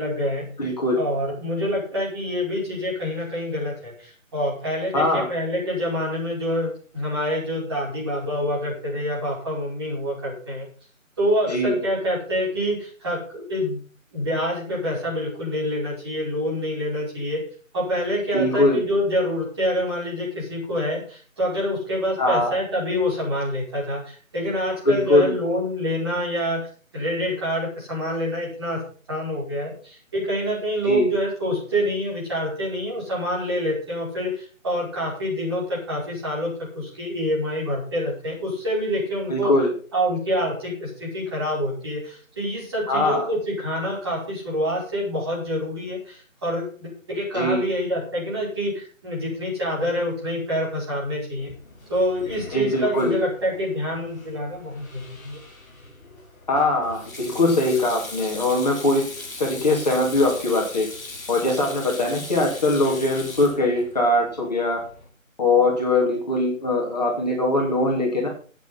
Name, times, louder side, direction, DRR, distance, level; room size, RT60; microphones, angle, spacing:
voice 1, 0.0-0.5 0.9-10.7 11.2-13.8 14.1-17.4 17.7-26.6 26.9-28.8 29.1-39.5 39.9-51.5 51.9-55.4, equal, 20° right, -6 dB, 5.0 m, -26 dB
voice 2, 0.6-1.0 4.9-5.3 11.5-11.8 18.3-18.8 22.2-22.5 24.8-25.3 30.8-31.1 39.3-39.7 42.9-43.3 47.3-47.6 52.5-53.2 56.5-59.0 59.4-60.9 61.3-64.8 65.4-68.3, left 2 dB, 30° left, -2 dB, 2.7 m, -21 dB
Sink (filling or washing), 51.4-65.1, left 2 dB, 15° left, 2.6 m, -40 dB
13.0 x 8.3 x 5.7 m, 0.42 s
figure-of-eight pair, 165°, 41 cm